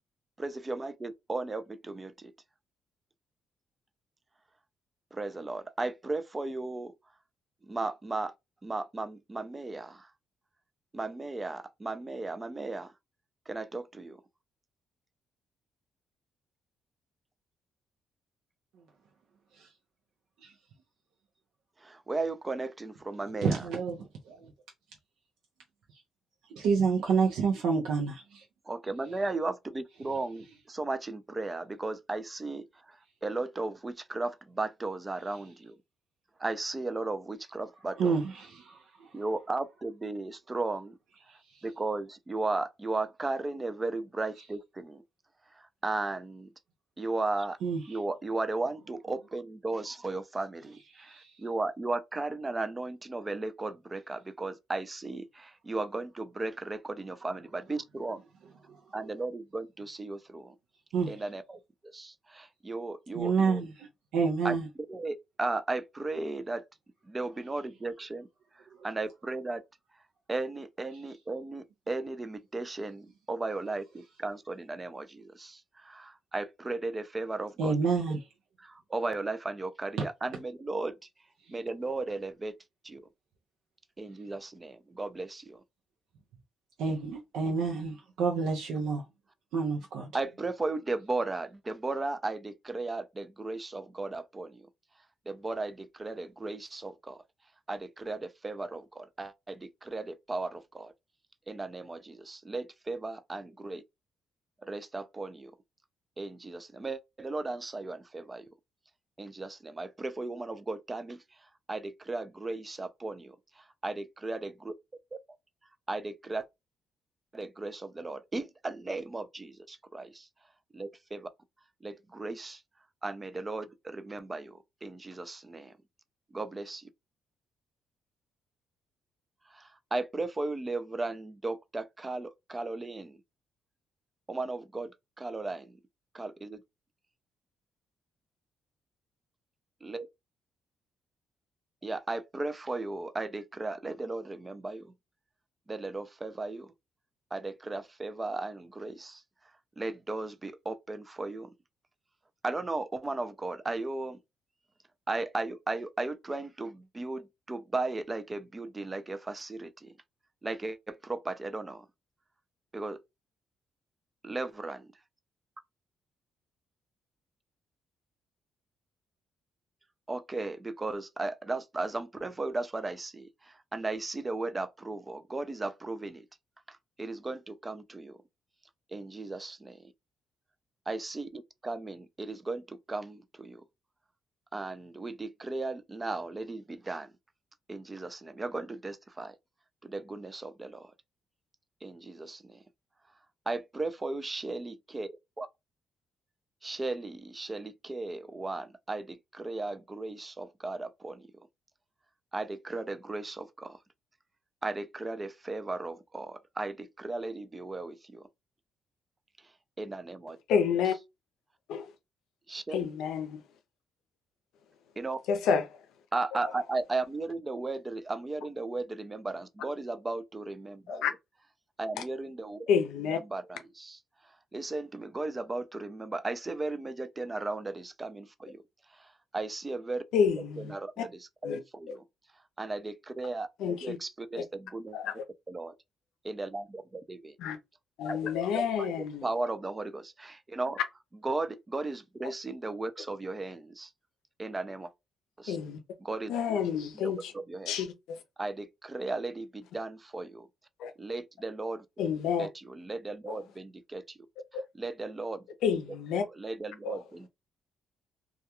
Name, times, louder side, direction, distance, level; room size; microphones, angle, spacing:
voice 1, 0.4-2.3 5.1-6.9 7.6-8.3 8.6-10.1 10.9-12.9 13.5-14.2 21.8-23.6 28.7-35.8 36.4-38.2 39.1-40.9 41.6-45.0 45.5-46.5 47.0-47.6 47.9-58.2 58.9-60.5 61.1-63.6 64.4-64.6 64.9-66.6 67.0-68.3 68.5-69.6 70.3-77.7 78.6-81.0 81.5-82.6 82.8-83.1 84.0-85.6 90.1-94.7 95.3-97.2 97.7-100.9 101.5-103.8 104.6-105.5 106.2-108.5 109.2-114.7 115.9-116.4 117.3-120.3 120.7-121.3 121.8-122.6 123.0-125.7 126.3-126.9 129.5-133.2 134.3-135.8 136.1-136.6 139.8-140.1 141.8-144.9 145.7-146.7 147.3-149.2 149.8-151.5 152.4-154.2 155.1-159.9 160.4-161.9 162.7-163.0 164.2-164.9 170.1-176.3 176.7-178.2 178.9-179.9 180.9-183.6 184.5-187.1 187.7-189.4 189.8-190.9 191.8-192.6 193.5-195.1 195.4-195.5 196.6-201.3 202.3-203.8 204.6-208.3 209.8-210.4 212.5-212.8 215.0-215.2 216.1-221.1 221.8-222.7 223.1-224.0 224.5-228.6 228.9-230.0 230.6-231.1 231.5-232.0 232.6-235.0 235.5-235.7 236.2-236.8 237.1-237.3 238.1-238.2 238.5-238.9 239.2-240.8 241.2-243.9 244.4-244.9 245.4-245.6 246.0-246.6 247.0-247.7 248.4-250.5 251.0-251.8 252.4-254.2 254.7-255.4 256.3-257.3, right 2 dB, 25° right, 0.4 m, -36 dB
voice 2, 23.4-24.0 24.3-24.5 26.6-28.4 38.0-38.8 47.6-47.8 51.0-51.3 58.7-58.8 60.9-61.1 63.1-63.9 64.1-64.7 77.6-78.2 86.8-89.0 89.5-90.1, right 5 dB, 85° right, 0.5 m, -28 dB
voice 3, 210.5-211.0 211.7-211.9 212.7-213.4 215.3-215.8 220.9-221.1 222.7-223.2 230.1-231.1 231.4-231.6 233.6-234.0 234.3-234.4 234.9-235.2 237.4-237.6 238.0-239.3 245.5-245.8 246.3-247.3 247.7-248.2 250.8-250.9 252.0-252.5 253.3-253.4 254.5-254.6 255.6-256.2 256.8-257.0, left 7 dB, 90° left, 0.5 m, -29 dB
2.3 x 2.2 x 2.8 m
cardioid pair, 90°, 0 cm